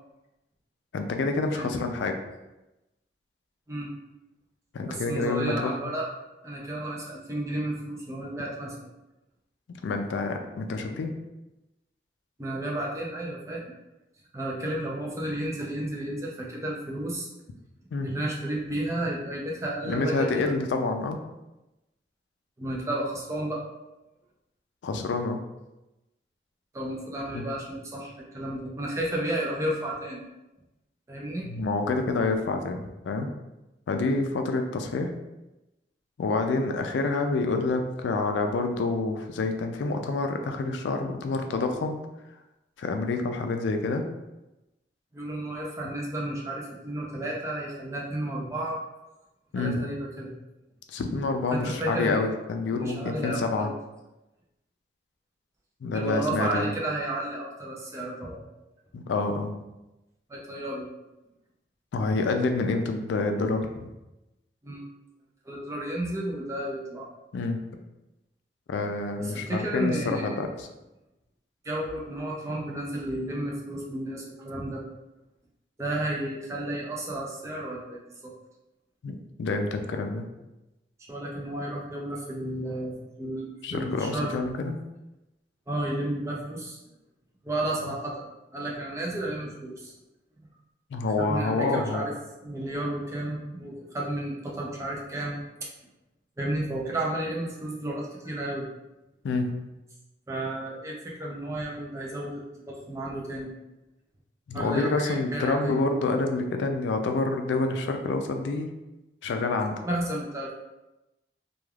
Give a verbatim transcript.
انت كده كده مش خسران حاجة. امم. انت بس كده كده يوم ما نظريا على تروح. الورق انا كده ناقص ألفين جنيه من الفلوس لو انا بعت مثلا. ما انت ما انت مش هتبيع. ما انا بيع بعدين، ايوه فاهم. انا بتكلم لو هو فضل ينزل ينزل ينزل فكده الفلوس اللي انا مم. اشتريت بيها هيبقى قيمتها اقل قيمتها وهي هتقل طبعا، اه. ما كده ابقى خسران بقى. خسرانة. طب المفروض اعمل ايه بقى عشان اتصح الكلام ده؟ ما انا خايف ابيع يبقى يرفع تاني. فاهمني؟ ما هو كده كده هيرفع تاني، فاهم. فدي فترة تصحيح. وبعدين آخرها بيقول لك على برضو زي كان في مؤتمر آخر الشهر، مؤتمر تضخم في أمريكا وحاجات زي كده. بيقولوا ان هو يرفع النسبة من مش عارف اتنين وتلاتة يخليها اتنين واربعة. حاجات مم. غريبة كده. ستين وأربعة فانت مش عالية فاكر؟ أوي، كان بيقولوا مش ممكن عالية يكون أوي سبعة. اه. ده اللي ولو رفع سمعته عليه يعني. كده هيعلي اكتر السعر طبعا. اه. هيطيره. وهيقلل من قيمة الدولار. امم. خلي الدولار ينزل وده يطلع. مم. آه بس مش تفتكر عارفين ان الصراحة اللي هيحصل. جو ان هو ترامب نازل يلم فلوس من الناس والكلام ده، ده هيخلي يأثر على السعر ولا ايه بالظبط؟ ده امتى الكلام ده؟ مش هقول لك ان هو هيروح دولة في ال في في في الشرق الأوسط يعني الشرق. كده. اه يلم بقى فلوس. وقالها صراحة، قال لك انا نازل الم فلوس. هو خد من امريكا مش هو عارف مليار وكام، وخد من قطر مش عارف كام. فاهمني؟ فهو كده عمال يلم فلوس دولارات كتيرة قوي. مم. فايه الفكرة ان هو يعمل هيزود التضخم عنده تاني؟ هو ولا كده يروح اصلا يبيع ترامب تاني؟ برضه قال قبل كده ان يعتبر دول الشرق الاوسط دي شغال عنده. مخزن بتاع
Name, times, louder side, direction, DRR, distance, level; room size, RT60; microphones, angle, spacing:
voice 1, 0.9-2.2 4.7-5.7 9.8-11.1 17.9-18.1 19.8-21.2 24.8-25.4 27.3-27.4 31.5-33.3 33.9-35.1 36.2-42.0 42.8-44.0 49.5-49.8 50.9-53.7 55.8-56.7 58.9-59.5 61.9-63.9 67.3-67.6 68.7-70.7 79.0-80.3 83.6-84.7 90.9-92.1 99.2-99.6 104.5-108.7 109.2-109.8, left 3 dB, 90° left, 5 dB, 0.3 m, -28 dB
voice 2, 4.9-6.1 6.4-8.9 12.4-13.6 14.3-17.3 18.0-20.4 22.6-23.6 26.7-30.3 31.1-31.5 45.1-48.8 49.6-50.3 51.5-52.2 52.7-53.7 55.9-58.4 60.3-60.9 64.6-64.8 65.5-67.1 69.2-70.4 71.6-74.8 75.8-78.3 81.1-84.4 85.7-86.8 87.4-88.3 88.5-89.9 91.2-92.1 92.4-95.7 96.4-98.7 100.3-103.5 104.5-105.7 109.8-110.5, right 1 dB, 15° right, -3 dB, 0.4 m, -32 dB
3.2 x 2.3 x 2.3 m, 0.99 s
head